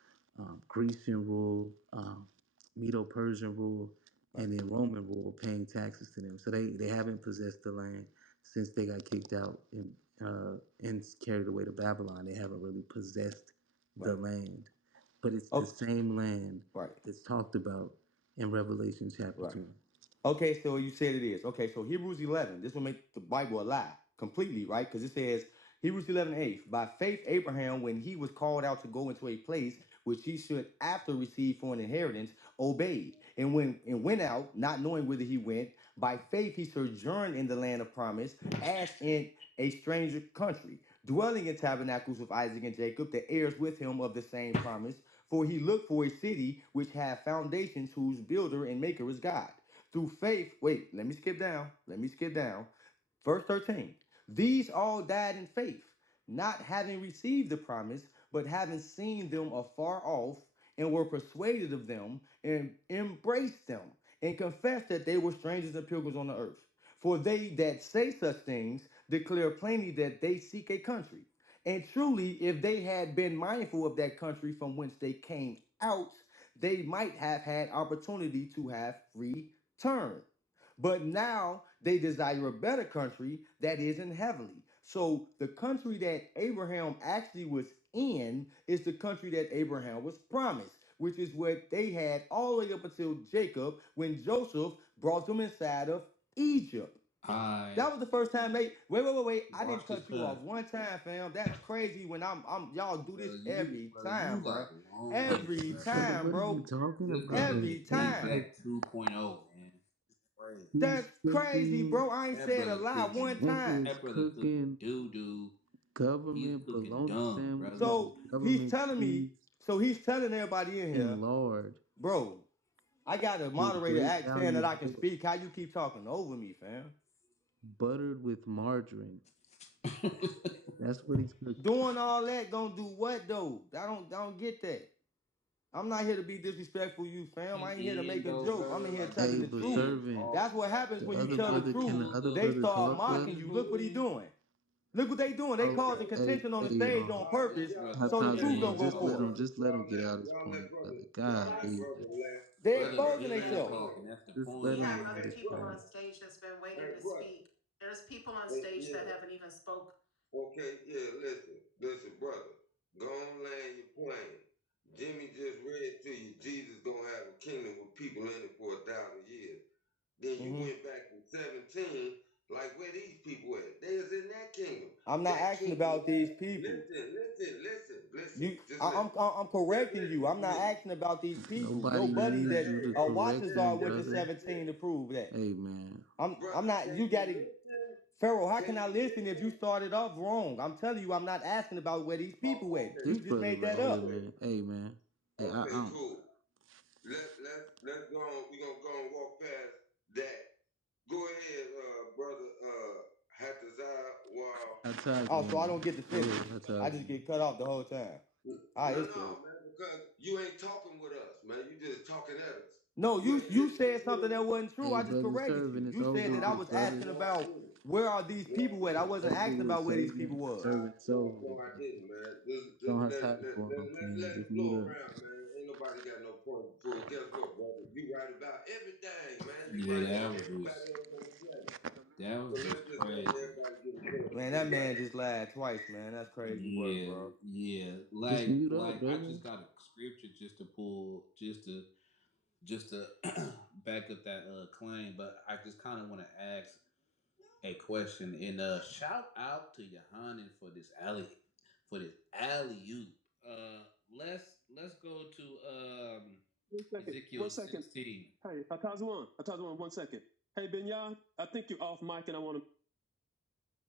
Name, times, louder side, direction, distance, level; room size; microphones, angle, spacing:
voice 1, 0.4-2.3 2.8-3.9 4.3-8.1 8.5-13.4 14.0-14.6 15.2-15.4 15.8-16.6 17.1-17.9 18.4-19.7 105.2-105.4 105.8-108.4 110.7-111.0 111.2-112.0 113.4-113.9 114.2-114.8 116.0-118.7 119.0-119.3 120.9-121.7 123.6-124.9 127.6-129.2 130.8-131.5 139.2-140.3 141.0-143.5 145.6-145.8 146.2-147.1 147.9-151.8 154.4-155.2 155.5-155.8 181.4-184.2 185.3-186.0 193.0-195.0 195.4-195.9 196.7-196.8 204.8-205.7 206.1-207.2 214.8-217.0 219.2-221.6 222.9-224.9 226.9-227.4 231.7-231.8 232.6-232.7 233.3-233.4 238.3-239.4, right 3 dB, 65° right, 0.7 m, -35 dB
voice 2, 20.2-29.8 30.1-38.3 38.6-39.3 39.6-52.9 53.2-55.8 56.3-60.4 60.8-63.9 64.2-79.5 79.8-80.2 80.6-94.7 95.0-96.0 96.4-96.9 97.8-104.6 105.1-106.6 107.3-108.4 110.8-113.8 117.8-118.1 118.4-119.2 119.7-121.2 122.0-122.4 123.1-126.9 131.6-134.9 135.7-139.8 140.3-142.0 142.3-144.3 144.9-146.0 146.3-147.7 148.1-149.2 152.6-153.7 170.4-170.7 175.1-176.8 178.4-182.7 182.9-185.3 186.2-187.4 188.2-194.0 205.3-206.3 206.8-208.2 208.8-209.3 213.0-215.5 216.1-217.5 217.8-220.7 234.3-237.3, left 2 dB, 15° left, 0.5 m, -35 dB
voice 3, 38.4-38.9 44.5-44.8 97.2-97.8 99.6-100.4 101.4-101.6 103.2-105.8 107.1-107.6 107.9-109.7 110.4-110.6 112.3-113.4 113.8-114.5 114.8-115.5 116.3-116.8 117.1-118.4 129.6-130.9 137.5-140.4 140.7-142.4 142.8-144.0 147.5-149.1 152.7-154.2 154.5-154.9 229.4-230.8 232.2-233.3 234.0-234.2 234.7-235.0 235.4-235.9 236.5-241.8 242.7-246.6 247.6-251.3 251.9-253.1 253.4-253.9 254.1-254.4 254.7-256.3 257.0-257.5 257.9-258.2, left 2 dB, 35° left, 1.7 m, -41 dB
voice 4, 145.7-146.1 147.2-152.4 152.8-154.1 154.8-155.8 156.8-157.4 158.5-159.2 160.3-162.5 162.9-164.4 164.8-169.6 170.2-172.1 172.5-174.9 175.3-176.3 176.5-179.0 179.7-180.7 182.1-184.7 186.4-188.0 188.6-189.5 192.4-193.1 193.7-194.3 195.4-196.2 197.0-199.8 200.1-200.5 201.1-204.8 208.4-212.7 213.2-214.4 216.2-217.7 218.5-219.1 220.6-231.7 232.5-234.9, equal, 50° left, 4.8 m, -42 dB
voice 5, 153.0-153.9 154.6-157.4 157.8-159.8, left 1 dB, 75° left, 4.2 m, -43 dB
voice 6, 256.7-257.0 257.3-257.8 258.4-260.2 260.6-262.6, right 1 dB, 20° right, 0.8 m, -41 dB
15.5 x 6.3 x 8.1 m
head